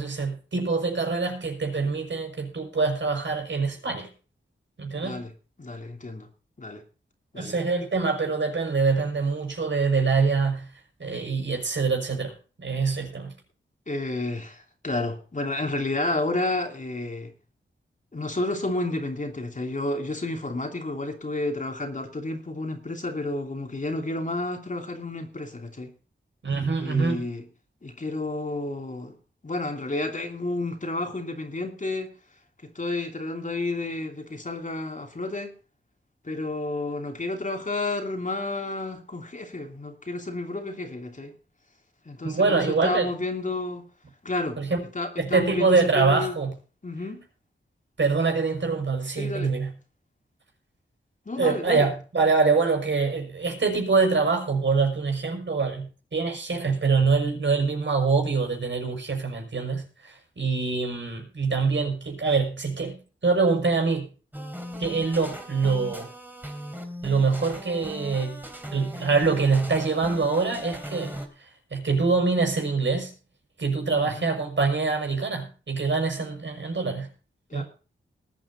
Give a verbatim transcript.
ser tipos de carreras que te permiten que tú puedas trabajar en España. ¿Entiendes? Dale, dale, entiendo. Dale, Ese dale. es el tema, pero depende, depende mucho de- del área eh, y etcétera, etcétera. Ese es el tema. Eh, claro, bueno, en realidad ahora eh, nosotros somos independientes, ¿cachai? Yo, yo soy informático, igual estuve trabajando harto tiempo por una empresa, pero como que ya no quiero más trabajar en una empresa, ¿cachai? Ujú, ujú. Y, y quiero, bueno, en realidad tengo un trabajo independiente que estoy tratando ahí de, de que salga a flote, pero no quiero trabajar más con jefe, no quiero ser mi propio jefe, ¿cachai? Entonces por Bueno, eso igual, estábamos el- viendo, por claro, ejemplo, está, este estábamos tipo viendo de ese tema. trabajo, Ujú. perdona que te interrumpa, Sí, sí, dime, dale. dime. No, Eh, dale, ah, dale. ya, vale, vale, bueno, que este tipo de trabajo, por darte un ejemplo, vale, tienes jefes, pero no el, no el mismo agobio de tener un jefe, ¿me entiendes? Y, mm, y también, que, a ver, si es que tú me preguntas a mí, ¿qué es lo, lo, lo mejor que, a ver, lo que nos está llevando ahora es que, es que tú domines el inglés, que tú trabajes a compañías americanas y que ganes en, en- en dólares? Ya.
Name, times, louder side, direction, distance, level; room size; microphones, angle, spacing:
voice 1, 0.0-4.1 4.8-5.2 7.3-10.7 11.0-12.3 12.6-13.4 26.4-27.2 42.2-43.1 44.6-44.8 45.2-46.6 48.0-49.8 51.4-64.1 64.8-66.1 67.0-71.2 71.7-73.1 73.6-77.1 77.5-77.6, right 4 dB, 65° right, 6.1 m, -25 dB
voice 2, 5.0-5.3 5.6-6.3 6.6-6.8 7.3-7.5 13.9-17.3 18.1-25.9 26.8-27.5 27.8-29.1 29.4-32.1 32.7-35.5 36.2-41.3 42.0-43.8 44.2-44.6 44.9-46.4 46.8-47.2 49.2-49.5 51.3-51.9 73.9-74.3 77.5-77.6, left 2 dB, 35° left, 2.9 m, -31 dB
sound 1, 64.3-71.3, right 1 dB, 10° right, 3.6 m, -39 dB
20.0 x 8.9 x 4.0 m
wide cardioid pair, 75°, 21 cm